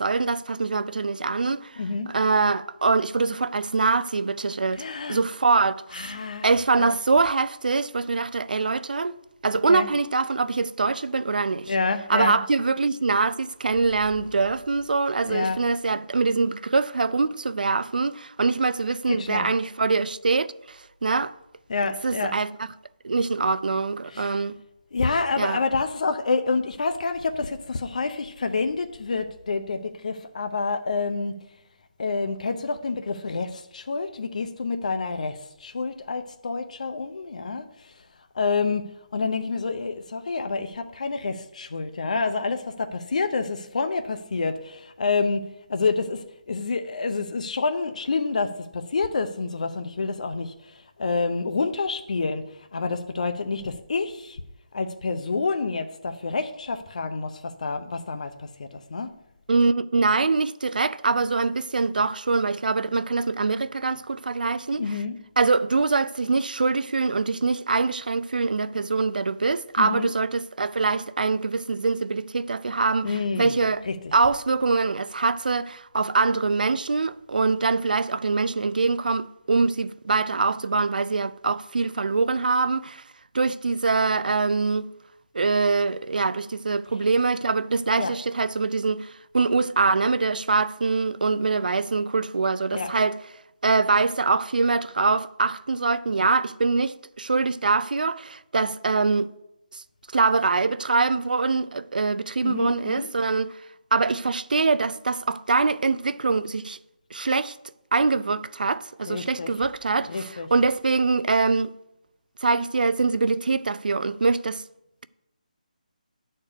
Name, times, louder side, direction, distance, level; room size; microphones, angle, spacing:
voice 1, 0.0-4.8 5.1-6.2 6.4-9.1 9.4-11.7 12.1-21.3 22.0-22.7 23.0-24.6 25.4-25.6 59.5-65.0 65.4-73.9 74.1-83.0 83.3-84.9 85.3-93.2 93.6-99.3 99.7-99.8 100.1-103.6 103.9-106.8 107.1-107.5 107.9-111.7 112.4-114.6, right 4 dB, 85° right, 0.5 m, -24 dB
voice 2, 1.8-2.1 4.8-5.2 5.9-7.0 9.7-9.9 11.7-12.4 15.2-15.6 19.1-19.5 21.7-22.3 24.1-24.4 24.9-31.4 32.0-37.7 38.4-38.9 39.1-50.5 51.0-52.4 52.7-54.4 54.7-59.1 64.8-65.2 69.8-70.1 73.0-73.6 73.8-74.1 88.0-88.2 92.7-92.9 102.4-103.1 109.0-109.5 110.1-110.5, left 4 dB, 55° left, 0.7 m, -28 dB
9.7 x 4.4 x 6.7 m
hypercardioid pair, 170°, 5 cm